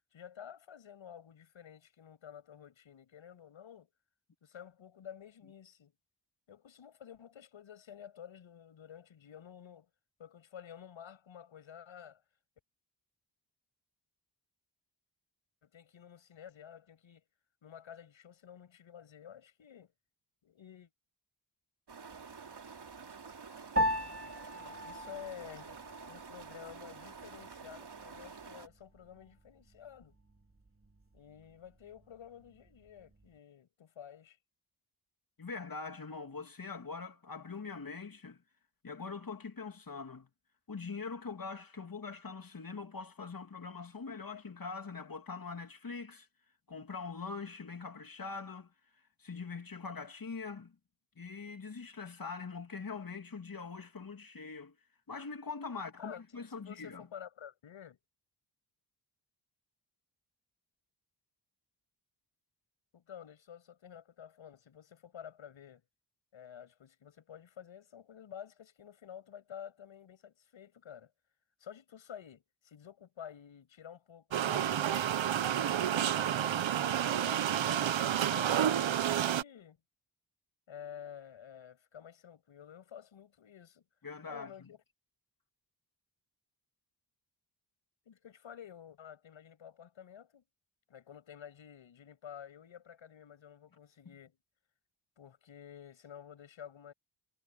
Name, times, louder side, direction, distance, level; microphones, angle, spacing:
voice 1, 0.1-3.9 4.4-5.9 6.5-9.9 10.2-12.2 15.6-17.2 17.6-19.9 20.4-20.9 24.5-30.2 31.1-34.4 55.7-58.0 62.9-65.8 66.3-71.1 71.6-75.2 76.4-79.8 80.7-83.8 84.3-84.8 88.1-90.4 90.9-94.4 95.2-96.9, left 9 dB, 85° left, 7.5 m, -51 dB
sound 1, 21.9-28.7, right 5 dB, 60° right, 3.7 m, -49 dB
Piano, 23.8-33.4, equal, 30° right, 2.8 m, -40 dB
voice 2, 35.4-38.4 38.8-40.3 40.7-46.3 46.7-48.7 49.2-50.7 51.2-54.7 55.1-57.1 84.0-84.5 94.0-94.1, left 4 dB, 45° left, 3.1 m, -43 dB
sound 2, 74.3-79.4, right 10 dB, 75° right, 1.2 m, -30 dB
cardioid pair, 45°, 46 cm